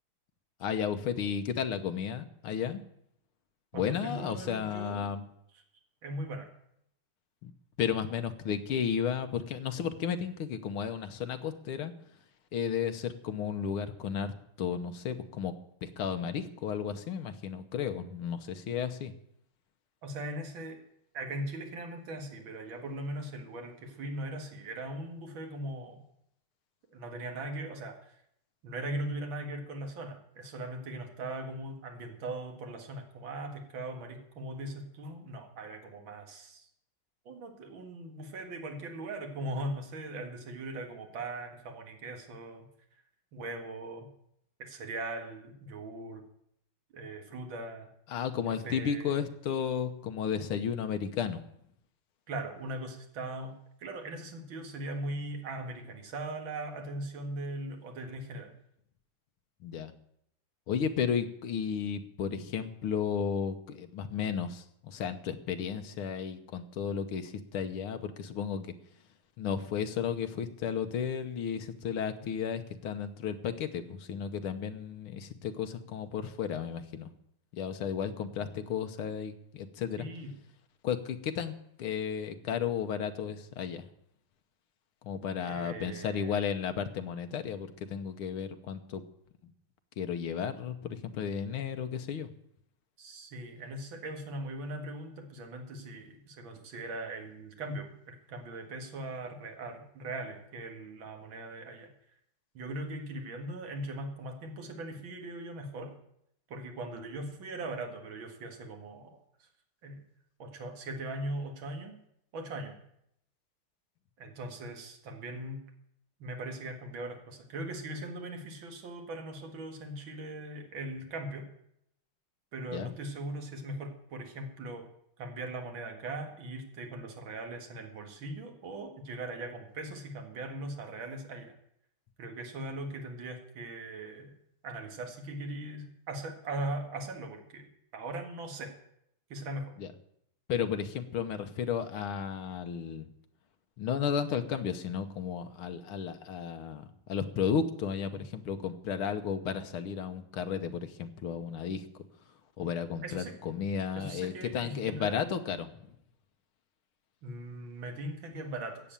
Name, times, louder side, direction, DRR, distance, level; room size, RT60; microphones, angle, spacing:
voice 1, 0.6-2.8 3.7-5.2 7.4-7.5 7.8-11.9 12.5-14.3 14.6-15.5 15.8-19.1 48.1-51.5 59.6-59.9 60.7-68.7 69.4-77.1 77.5-80.1 80.8-81.5 81.8-83.9 85.0-89.0 89.4-89.5 90.0-92.3 122.7-122.9 139.8-139.9 140.5-143.1 143.8-151.9 152.6-156.0, left 7 dB, 80° left, 8 dB, 1.9 m, -33 dB
voice 2, 3.7-5.1 6.0-6.5 20.0-20.8 21.1-26.0 26.9-28.0 28.6-36.7 37.3-42.7 43.3-44.1 44.6-46.2 46.9-47.9 48.6-49.2 52.3-58.5 80.0-80.3 85.5-86.4 93.0-101.9 102.5-106.0 106.5-109.2 109.8-110.0 110.4-112.0 112.3-112.8 114.2-115.6 116.2-121.5 122.5-124.9 125.2-131.5 132.2-134.3 134.6-138.8 139.3-139.7 153.0-153.4 153.9-155.6 157.2-158.9, right 1 dB, 65° right, 4 dB, 2.6 m, -40 dB
15.5 x 6.9 x 8.9 m, 0.74 s
omnidirectional pair, 2.4 m